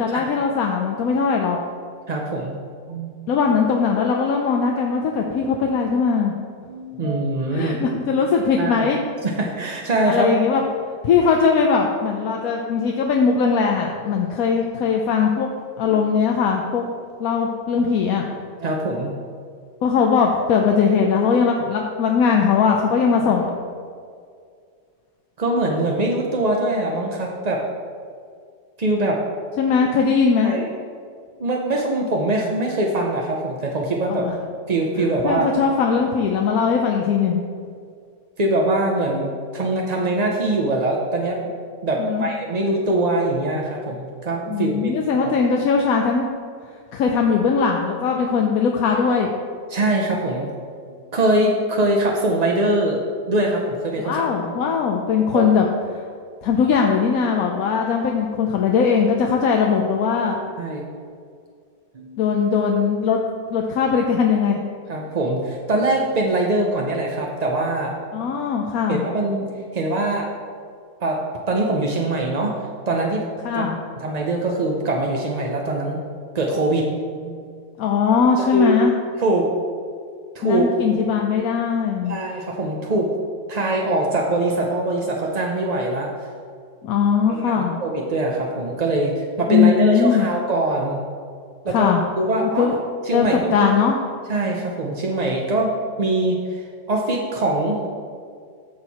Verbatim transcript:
ตอนแรกที่เราสั่งมันก็ไม่เท่าไหร่หรอกครับผมระหว่างนั้นตรงหนังแล้วเราก็เริ่มมองหน้ากันว่าถ้าเกิดพี่เขาเป็นอะไรขึ้นมาจะรู้สึกผิดไหมใช่ใช่อะไรอย่างนี้แบบพี่เขาจะไปแบบเหมือนเราจะบางทีก็เป็นมุกแรงๆอ่ะเหมือนเคยเคยฟังพวกอารมณ์เนี้ยค่ะพวกเราเรื่องผีอ่ะครับผมเพราะเขาบอกเกิดอุบัติเหตุแล้วเขายังรับรับรับงานเขาอ่ะเขาก็ยังมาส่งก็เหมือนเหมือนไม่รู้ตัวด้วยอ่ะบางครั้งแบบฟีลแบบใช่ไหมเคยได้ยินไหมไม่ไม่ผมไม่ไม่เคยฟังอะครับผมแต่ผมคิดว่าแบบฟีลฟีลแบบว่าเขาชอบฟังเรื่องผีแล้วมาเล่าให้ฟังอีกทีหนึ่งฟีลแบบว่าเหมือนทำงานทำในหน้าที่อยู่อะแล้วตอนนี้แบบไม่ไม่รู้ตัวอย่างเงี้ยครับผมก็ฟีลนี่แสดงว่าตัวเองก็เชี่ยวชาญทั้งเคยทำอยู่เบื้องหลังแล้วก็เป็นคนเป็นลูกค้าด้วยใช่ครับผมเคยเคยขับส่งไรเดอร์ด้วยครับผมเคยเป็นว้าวว้าวเป็นคนแบบทำทุกอย่างเลยนี่นาบอกว่าถ้าเป็นคนขับไรเดอร์เองก็จะเข้าใจระบบเลยว่าโดนโดนลดลดค่าบริการยังไงครับผมตอนแรกเป็นไรเดอร์ก่อนนี่แหละครับแต่ว่าอ๋อค่ะเห็นว่ามันเห็นว่าอ่าตอนนี้ผมอยู่เชียงใหม่เนาะตอนนั้นที่ทำไรเดอร์ก็คือกลับมาอยู่เชียงใหม่แล้วตอนนั้นเกิดโควิดอ๋อใช่ไหมถูกถูกกินที่บ้านไม่ได้ใช่ครับผมถูกทายออกจากบริษัทเพราะบริษัทเขาจ้างไม่ไหวแล้วอ๋อค่ะโควิดด้วยครับผมก็เลยมาเป็นไรเดอร์ชั่วคราวก่อนแล้วก็รู้ว่าเชียงใหม่เนาะใช่ครับผมเชียงใหม่ก็มีออฟฟิศของ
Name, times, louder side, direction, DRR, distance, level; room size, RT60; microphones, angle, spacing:
voice 1, 0.0-1.6 3.3-6.3 7.5-9.0 10.1-10.6 11.0-15.5 15.8-16.8 17.2-18.3 19.8-23.5 29.6-30.6 34.1-34.3 35.0-37.4 42.0-42.3 44.5-46.3 46.9-49.3 54.0-55.7 56.4-60.4 62.2-63.2 63.5-64.6 68.1-69.1 73.4-73.8 77.8-78.9 80.4-82.2 86.8-87.8 89.5-90.3 91.7-92.0 92.6-92.7 93.1-94.0, left 6 dB, 65° left, 1 dB, 1.0 m, -20 dB
voice 2, 2.1-2.6 2.9-3.1 6.7-7.8 8.5-8.9 9.2-10.3 15.8-16.0 17.8-17.9 18.6-19.1 23.2-23.3 25.4-27.6 28.8-29.2 30.4-30.7 31.4-34.3 34.7-35.5 38.4-41.4 41.8-45.3 49.7-50.5 51.1-53.0 53.3-54.2 55.3-55.4 60.6-60.9 61.9-62.2 64.9-67.9 68.9-70.3 71.0-72.6 72.9-73.2 73.5-73.7 74.0-76.0 76.3-76.9 77.2-77.4 78.4-78.7 79.2-79.5 80.3-80.7 82.1-83.1 83.5-86.1 87.3-91.0 91.6-92.8 93.0-93.7 94.3-97.9, right 2 dB, 50° right, 0 dB, 0.4 m, -23 dB
13.5 x 4.6 x 4.2 m, 2.2 s
omnidirectional pair, 1.8 m